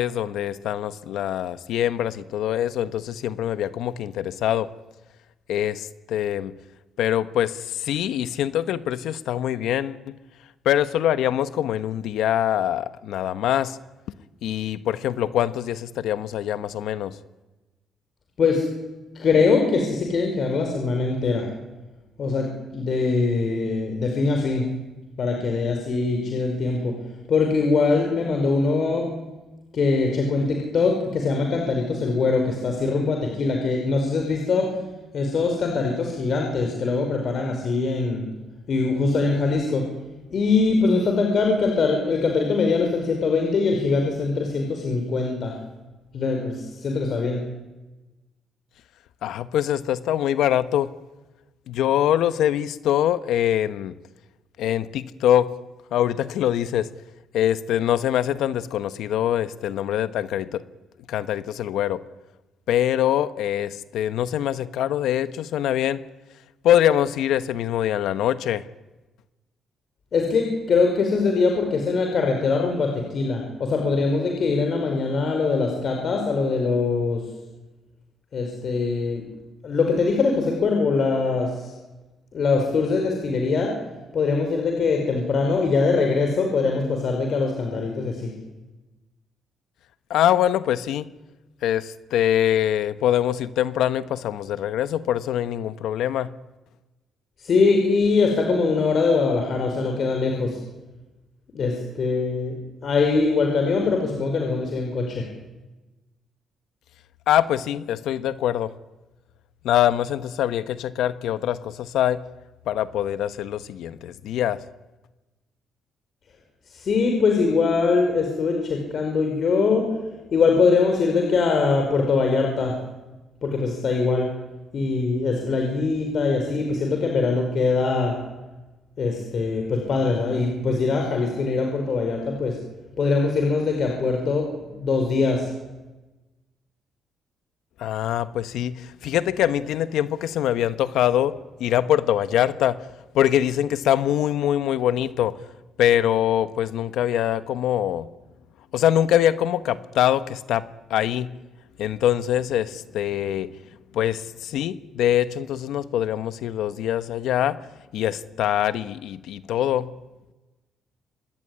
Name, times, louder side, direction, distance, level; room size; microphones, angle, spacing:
voice 1, 0.0-4.7 5.5-6.5 7.0-10.2 10.6-13.8 14.4-17.2 49.2-50.9 51.7-53.9 54.6-55.5 55.9-56.9 57.3-60.6 61.1-62.0 62.7-66.0 66.6-68.6 90.1-91.1 91.6-96.3 107.3-108.7 109.6-112.2 112.7-114.6 137.8-142.9 143.1-145.3 145.8-148.1 148.7-151.3 151.8-153.5 153.9-157.7 157.9-159.9, left 11 dB, 85° left, 1.3 m, -23 dB
voice 2, 19.2-21.5 22.2-24.7 25.2-26.9 27.3-29.1 29.7-34.7 35.1-38.3 38.7-39.9 40.3-45.6 46.1-47.4 70.1-77.2 78.3-79.2 79.6-81.7 82.3-83.7 84.1-88.3 97.4-100.6 101.5-102.5 102.8-105.3 116.7-119.9 120.3-122.7 123.4-124.3 124.7-128.2 129.0-132.6 133.0-135.5, left 4 dB, 55° left, 5.2 m, -22 dB
26.0 x 21.0 x 9.8 m
cardioid pair, 90°, 0 cm